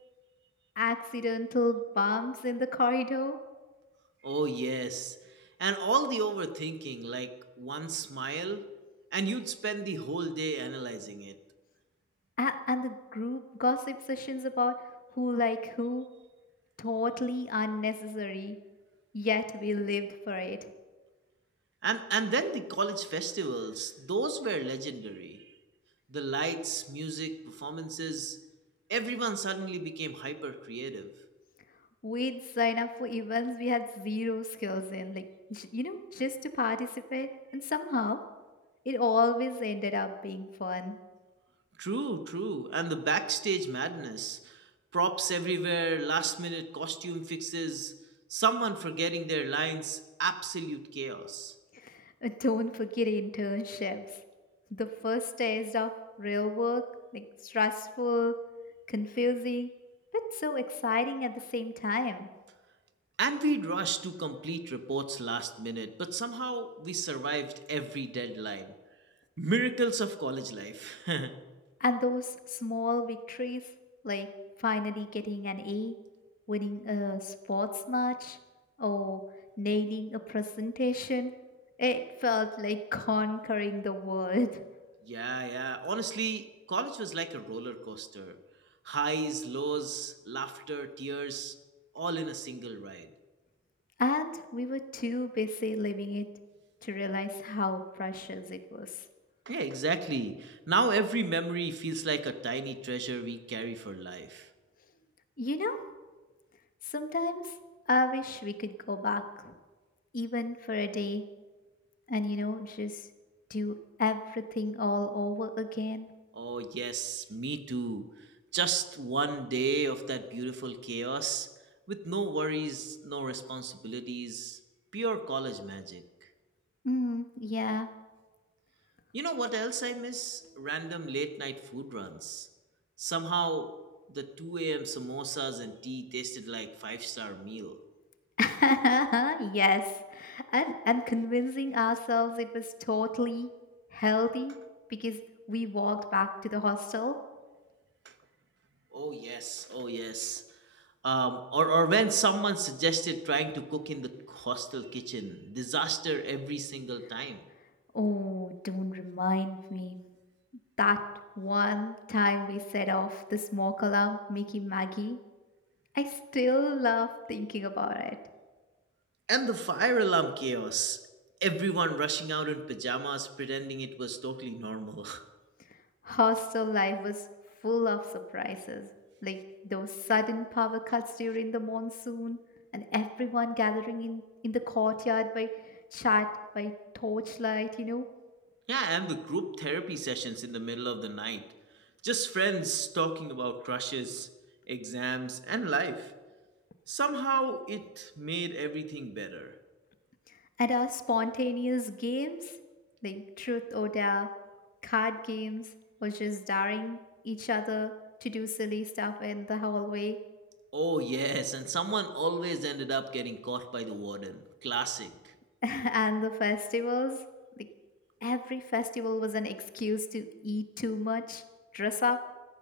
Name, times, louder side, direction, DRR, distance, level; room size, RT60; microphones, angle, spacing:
voice 1, 0.8-3.4 12.4-14.7 15.1-16.1 16.8-18.6 19.1-20.7 32.0-35.2 35.5-38.2 38.8-41.0 51.8-51.9 52.2-54.0 54.8-55.9 56.2-56.8 57.1-58.3 58.9-59.7 60.3-62.3 71.8-73.6 74.0-74.3 74.6-75.9 76.5-78.4 78.8-79.2 79.6-81.3 81.8-84.5 94.0-96.3 96.8-98.9 105.4-105.8 106.9-107.5 107.9-109.5 110.1-111.2 112.1-113.0 113.5-113.7 114.0-116.1 126.8-127.9 138.4-143.5 143.9-144.5 144.9-145.2 145.5-147.2 157.9-160.0 160.8-161.0 161.4-165.2 165.9-168.2 176.0-177.2 177.6-178.0 178.3-178.9 179.2-179.4 179.6-182.4 182.7-185.5 185.9-186.3 186.5-188.1 200.6-202.5 203.0-204.3 204.8-205.6 206.0-207.0 207.2-207.9 208.2-210.2 215.6-217.2 217.6-217.7 218.2-221.4 221.7-222.2, left 3 dB, 45° left, 9 dB, 1.1 m, -30 dB
voice 2, 4.2-5.2 5.6-8.6 9.1-11.4 21.8-25.5 26.1-28.4 28.9-31.1 41.8-44.6 44.9-47.9 48.3-51.5 63.2-68.7 69.4-71.3 85.0-88.4 88.8-91.5 91.9-93.1 99.5-104.5 116.3-118.0 118.5-121.5 121.9-124.6 124.9-126.0 129.1-132.5 133.0-133.7 134.1-137.8 148.0-148.1 148.9-150.4 151.0-157.4 169.3-171.0 171.4-175.2 188.7-191.4 192.0-194.3 194.7-196.1 196.9-199.5 210.7-215.1, right 4 dB, 65° right, 10 dB, 1.0 m, -32 dB
15.0 x 14.0 x 6.8 m, 1.3 s
head